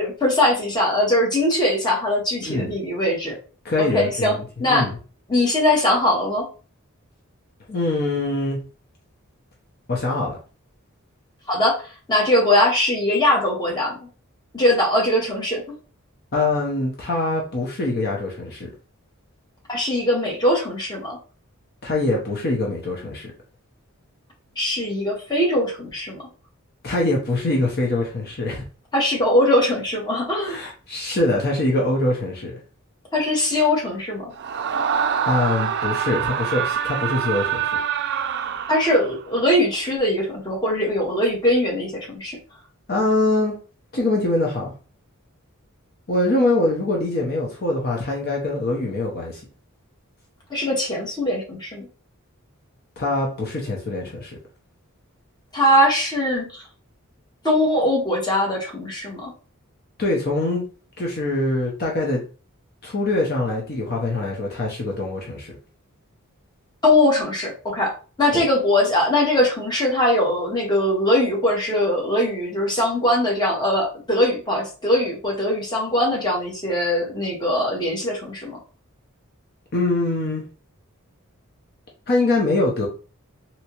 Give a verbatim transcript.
precise 一下，呃，就是精确一下它的具体的地理位置。嗯、可以 ，OK， 行，那、嗯、你现在想好了吗？嗯，我想好了。好的，那这个国家是一个亚洲国家吗？这个岛，呃，这个城市？嗯，它不是一个亚洲城市。它是一个美洲城市吗？它也不是一个美洲城市。是一个非洲城市吗？它也不是一个非洲城市。它是个欧洲城市吗？是的，它是一个欧洲城市。它是西欧城市吗？嗯，不是，它不是，它不是西欧城市。它是俄语区的一个城市，或者是有俄语根源的一些城市。嗯，这个问题问得好。我认为我如果理解没有错的话，它应该跟俄语没有关系。它是个前苏联城市吗？它不是前苏联城市。它是中欧国家的城市吗？对，从就是大概的粗略上来，地理划分上来说，它是个东欧城市。东欧城市 ，OK。那这个国家，那这个城市它有那个俄语或者是俄语就是相关的这样，呃，德语，不好意思，德语或德语相关的这样的一些那个联系的城市吗？嗯，它应该没有德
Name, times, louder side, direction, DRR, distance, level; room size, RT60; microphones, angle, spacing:
voice 1, 0.0-3.4 3.8-4.3 4.6-4.9 5.3-6.5 11.5-11.7 12.1-13.9 14.5-15.6 19.7-21.2 24.6-26.2 28.9-30.6 33.1-34.3 38.7-42.4 50.5-51.9 55.5-56.5 57.4-59.3 66.8-67.9 68.2-78.6, left 1 dB, 20° left, -3 dB, 1.1 m, -21 dB
voice 2, 3.6-5.0 7.7-8.6 9.9-10.4 16.3-18.7 21.8-23.3 26.8-28.7 30.4-32.6 35.3-37.8 42.9-43.6 43.9-44.7 46.1-49.4 53.0-54.4 60.0-60.7 61.0-62.2 62.8-65.5 68.3-68.4 79.7-80.4 82.1-82.9, left 2 dB, 50° left, -1 dB, 0.7 m, -23 dB
Screaming, 34.4-39.2, right 8 dB, 55° right, 0.4 m, -25 dB
3.3 x 2.9 x 2.9 m, 0.36 s
head